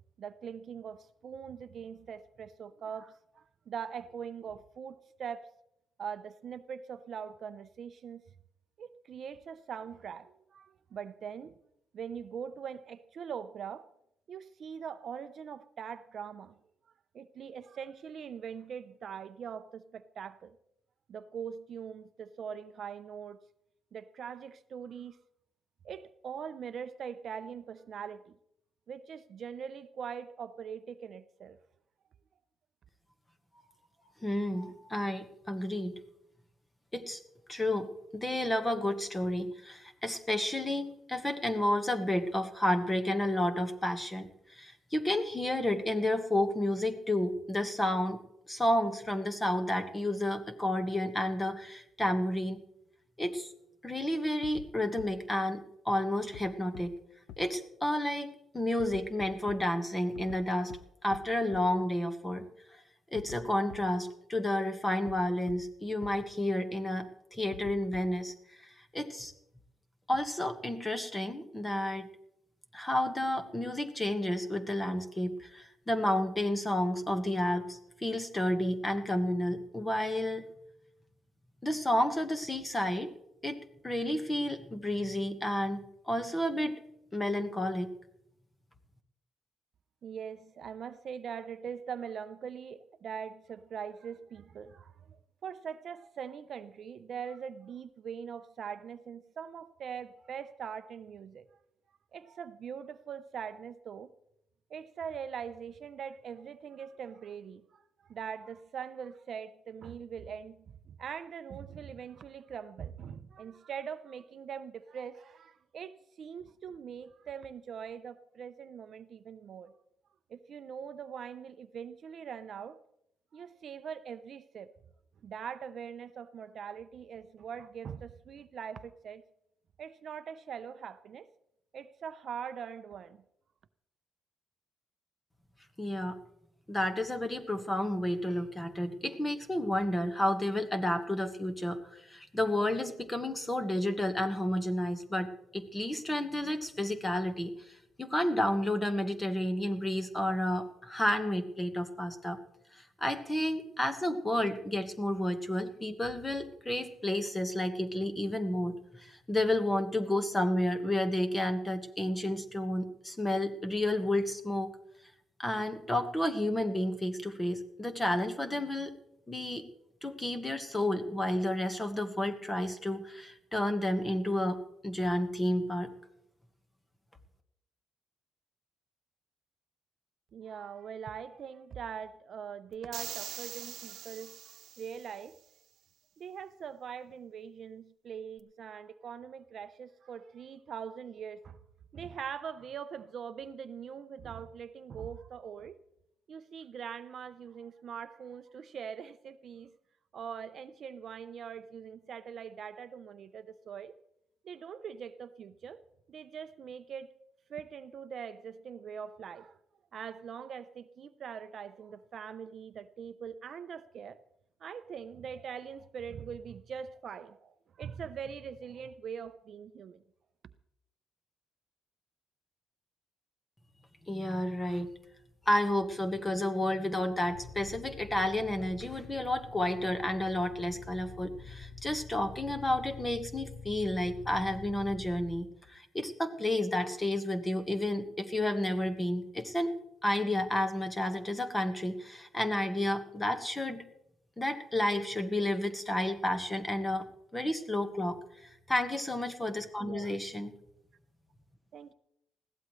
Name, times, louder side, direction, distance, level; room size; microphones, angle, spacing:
voice 1, 0.2-5.5 6.0-8.2 8.8-11.6 11.9-13.9 14.3-16.6 17.1-20.6 21.1-23.4 23.9-25.2 25.8-28.4 28.9-31.6 90.0-101.5 102.1-104.1 104.7-110.6 110.9-119.8 120.3-122.8 123.3-124.7 125.2-129.2 129.8-131.3 131.7-133.2 180.3-184.4 184.8-185.4 186.2-191.6 191.9-195.8 196.3-199.7 200.1-203.9 204.4-205.8 206.1-207.1 207.5-209.6 209.9-214.2 214.6-220.0 249.8-250.1 251.7-251.9, right 7 dB, 55° right, 0.6 m, -42 dB
voice 2, 34.2-36.0 36.9-37.2 37.5-44.3 44.5-48.2 48.5-52.6 53.2-53.5 53.8-56.9 57.4-62.5 63.1-68.3 68.6-69.3 70.1-72.1 72.7-80.4 81.6-83.1 83.4-86.8 87.1-87.9 135.8-136.2 136.7-147.5 148.0-152.4 153.0-164.7 165.4-169.0 169.3-169.7 170.0-175.9 224.1-224.9 225.4-239.7 240.0-243.8 244.4-247.1 247.3-250.5, left 1 dB, 15° left, 1.5 m, -31 dB
sound 1, 54.4-54.7 55.0-55.1 56.3-56.4 56.7-56.8 57.3-57.4 58.8-59.6 60.2-60.4 60.7-60.8 61.1-61.2 61.5-61.6 63.2-63.4 63.7-63.8 65.1-65.2 65.5-65.6 66.0-66.1 67.5-68.2, left 10 dB, 85° left, 1.0 m, -46 dB
sound 2, 182.9-185.2, right 11 dB, 80° right, 0.9 m, -43 dB
sound 3, 227.3-235.4, left 4 dB, 65° left, 1.7 m, -47 dB
20.5 x 15.5 x 3.2 m
cardioid pair, 130°, 0 cm